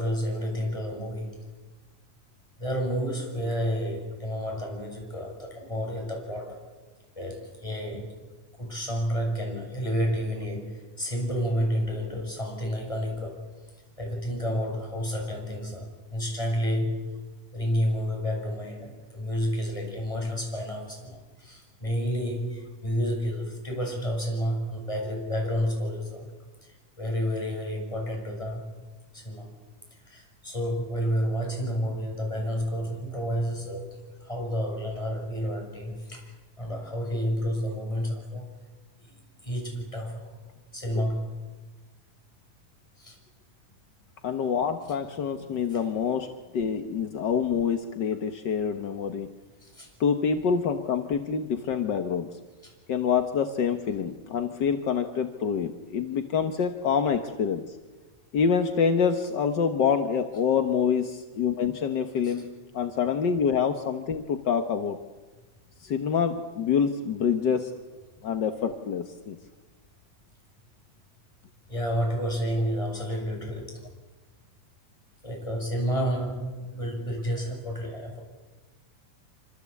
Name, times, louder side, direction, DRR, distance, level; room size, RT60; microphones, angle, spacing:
voice 1, 0.0-1.4 2.6-6.6 7.2-8.1 8.6-13.4 14.0-17.0 17.5-26.3 26.6-28.6 29.1-29.5 30.1-38.5 39.0-40.3 40.7-41.3 43.0-43.2 45.7-45.8 49.6-49.9 52.6-52.7 62.2-62.4 71.7-73.8 75.2-78.2, equal, 10° left, 0 dB, 7.5 m, -30 dB
voice 2, 44.2-49.3 50.0-52.3 52.9-57.8 58.3-62.5 62.7-65.0 65.8-67.7 68.2-69.4, left 6 dB, 55° left, 7 dB, 1.2 m, -26 dB
26.5 x 26.0 x 8.4 m, 1.2 s
omnidirectional pair, 3.6 m